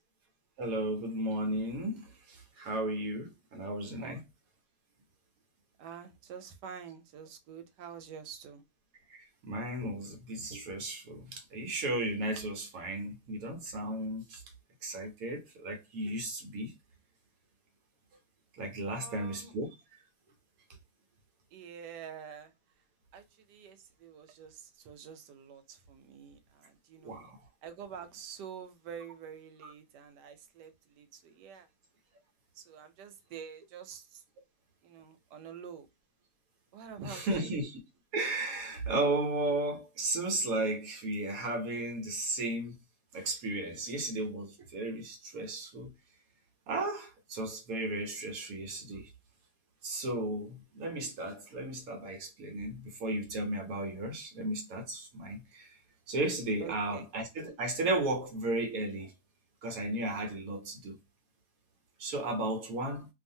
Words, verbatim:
Hello, good morning. How are you? And how was the night? Uh, just fine, just good. How's yours too? Mine was a bit stressful. Are you sure your night was fine? You don't sound excited like you used to be, like the last time we Um, spoke. yeah. Actually, yesterday was just it was just a lot for me, and you know, Wow. I got back so very very late, and I slept late. So yeah, so I'm just there, just you know, on a low. What about you? Oh, seems like we are having the same experience. Yesterday was very stressful. Ah, it was very, very stressful yesterday. So let me start. Let me start by explaining before you tell me about yours. Let me start with mine. So yesterday, um, Okay. I started, I started work very early because I knew I had a lot to do. So about one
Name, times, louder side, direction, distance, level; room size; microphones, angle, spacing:
voice 1, 0.6-4.2 9.4-14.4 14.8-16.7 18.6-19.7 27.0-27.4 29.6-29.7 37.0-37.8 38.1-42.8 43.1-45.9 46.7-49.1 49.8-55.8 56.1-59.1 59.6-61.0 62.0-63.1, right 2 dB, 65° right, 1.1 m, -34 dB
voice 2, 5.8-8.6 18.9-19.5 21.5-22.5 23.1-27.2 27.6-31.7 32.6-34.2 34.8-35.9 36.7-37.5 56.6-57.1, right 7 dB, 90° right, 1.2 m, -47 dB
2.6 x 2.5 x 2.6 m
omnidirectional pair, 1.7 m